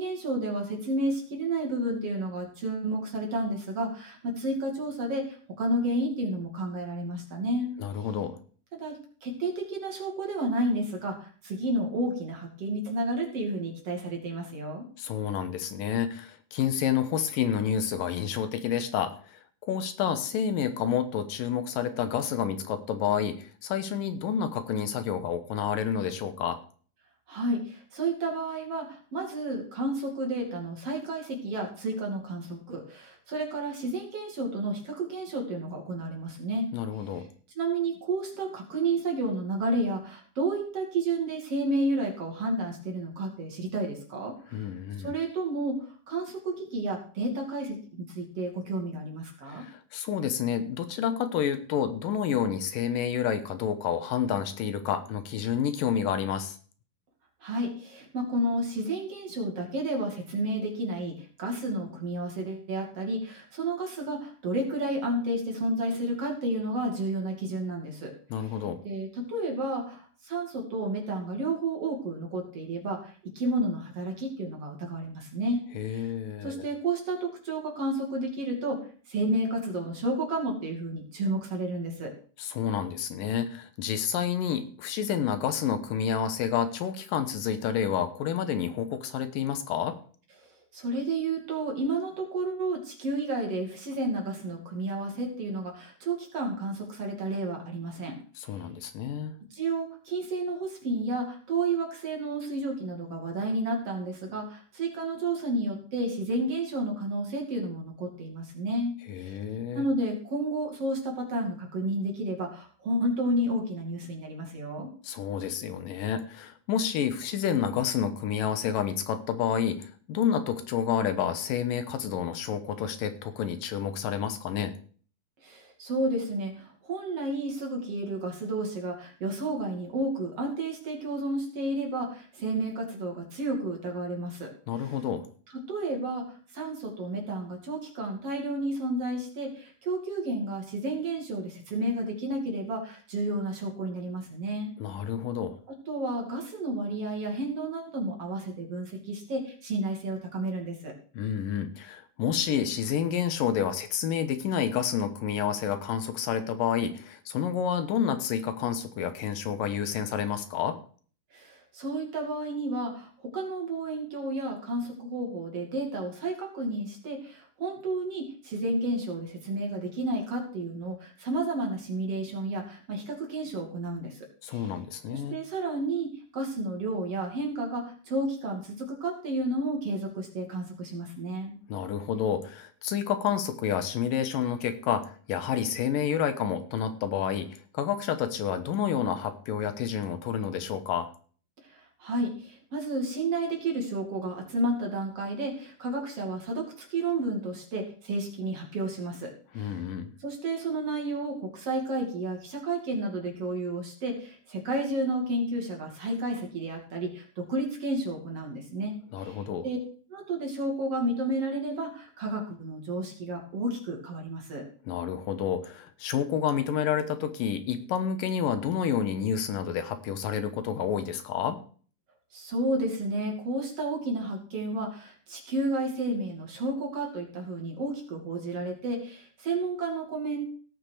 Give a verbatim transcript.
現象では説明しきれない部分っていうのが注目されたんですが、まあ、追加調査で他の原因っていうのも考えられましたね。なるほど。ただ、決定的な証拠ではないんですが、次の大きな発見につながるっていうふうに期待されていますよ。そうなんですね。金星のホスフィンのニュースが印象的でした。こうした生命かもと注目されたガスが見つかった場合、最初にどんな確認作業が行われるのでしょうか？はい、そういった場合は、まず観測データの再解析や追加の観測、それから自然現象との比較検証というのが行われますね。なるほど。ちなみにこうした確認作業の流れや、どういった基準で生命由来かを判断しているのかって知りたいですか？うんうん。それとも観測機器やデータ解析についてご興味がありますか？そうですね。どちらかというと、どのように生命由来かどうかを判断しているかの基準に興味があります。はい、まあ、この自然現象だけでは説明できないガスの組み合わせであったり、そのガスがどれくらい安定して存在するかっていうのが重要な基準なんです。なるほど。で、例えば酸素とメタンが両方多く残っていれば生き物の働きっていうのが疑われますね。へそしてえ。こうした特徴が観測できると生命活動の証拠かもっていうふうに注目されるんです。そうなんですね。実際に不自然なガスの組み合わせが長期間続いた例はこれまでに報告されていますか？それで言うと、今のところ地球以外で不自然なガスの組み合わせっていうのが長期間観測された例はありません。そうなんですね。一応、金星のホスフィンや遠い惑星の水蒸気などが話題になったんですが、追加の調査によって自然現象の可能性っていうのも残っていますね。へえ。なので、今後そうしたパターンが確認できれば、本当に大きなニュースになりますよ。そうですよね。もし不自然なガスの組み合わせが見つかった場合、どんな特徴があれば生命活動の証拠として特に注目されますかね？そうですね。本来すぐ消えるガス同士が予想外に多く安定して共存していれば生命活動が強く疑われます。なるほど。例えば酸素とメタンが長期間大量に存在して供給源が自然現象で説明ができなければ重要な証拠になりますね。なるほど。あとはガスの割合や変動なども合わせて分析して信頼性を高めるんです。うんうん。もし自然現象では説明できないガスの組み合わせが観測された場合、その後はどんな追加観測や検証が優先されますか？そういった場合には、他の望遠鏡や観測方法でデータを再確認して、本当に自然現象で説明ができないかっていうのを様々なシミュレーションや、まあ、比較検証を行うんです。そうなんですそしてね。さらにガスの量や変化が長期間続くかっていうのも継続して観測しますね。なるほど。追加観測やシミュレーションの結果、やはり生命由来かもとなった場合、科学者たちはどのような発表や手順を取るのでしょうか？はい。まず、信頼できる証拠が集まった段階で、科学者は査読付き論文として正式に発表します。うんうん。そしてその内容を国際会議や記者会見などで共有をして、世界中の研究者が再解析であったり、独立検証を行うんですね。なるほど。で、その後で証拠が認められれば、科学の常識が大きく変わります。なるほど。証拠が認められたとき、一般向けにはどのようにニュースなどで発表されることが多いですか？そうですね。こうした大きな発見は地球外生命の証拠かといったふうに大きく報じられて、専門家のコメン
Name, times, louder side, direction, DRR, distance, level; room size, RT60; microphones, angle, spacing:
voice 1, 0.0-7.7 8.8-14.9 27.3-36.7 37.6-44.7 45.0-45.8 46.1-49.6 57.4-68.1 68.8-76.0 76.4-78.8 79.1-82.1 90.4-98.2 99.5-108.9 109.2-109.3 109.7-114.9 125.4-134.5 134.8-135.0 135.7-144.7 145.9-150.9 161.3-174.7 175.1-181.6 191.7-199.8 200.2-209.8 210.1-214.6 222.3-230.5, right 2 dB, 45° right, 0 dB, 3.5 m, -31 dB
voice 2, 7.8-8.4 15.0-26.6 36.7-37.3 44.5-45.1 49.5-56.6 68.3-68.8 75.7-76.6 82.4-90.0 98.4-99.3 109.1-109.8 115.0-124.7 134.7-135.2 144.8-145.6 151.1-160.8 174.4-175.4 181.7-187.5 187.7-191.1 199.5-200.1 209.1-209.7 214.9-221.6, left 8 dB, 85° left, 10 dB, 2.8 m, -29 dB
17.5 x 6.0 x 4.7 m, 0.42 s
omnidirectional pair, 3.8 m